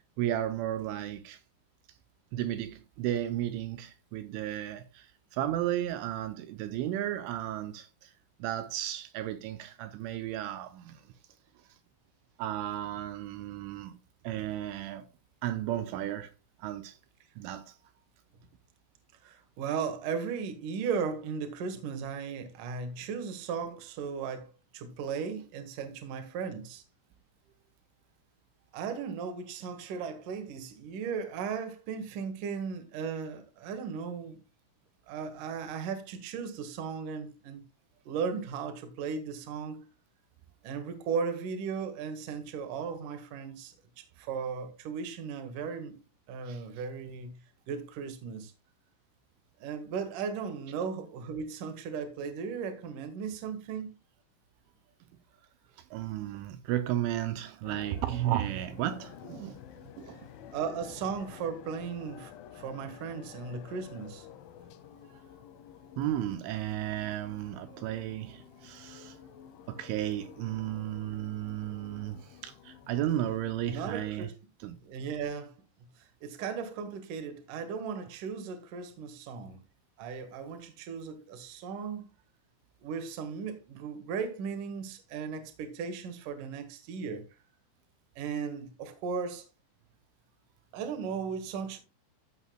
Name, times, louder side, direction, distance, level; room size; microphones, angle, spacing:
voice 1, 0.2-1.4 2.3-8.1 8.4-11.0 12.4-14.0 14.2-15.1 15.4-16.3 16.6-17.0 17.4-17.8 46.5-46.6 55.8-60.2 66.0-69.2 69.7-74.3 74.6-74.8, right 12 dB, 80° right, 3.1 m, -34 dB
voice 2, 19.2-26.8 28.7-34.4 35.1-37.6 38.1-39.9 40.6-46.0 46.3-47.3 47.7-48.5 49.6-53.9 60.5-64.3 73.6-74.3 74.8-75.5 76.2-79.6 80.0-82.0 82.8-87.3 88.2-89.5 90.7-91.8, right 6 dB, 60° right, 2.5 m, -36 dB
sound 1, 57.7-74.0, left 9 dB, 80° left, 3.3 m, -51 dB
14.0 x 7.6 x 2.3 m
omnidirectional pair, 5.7 m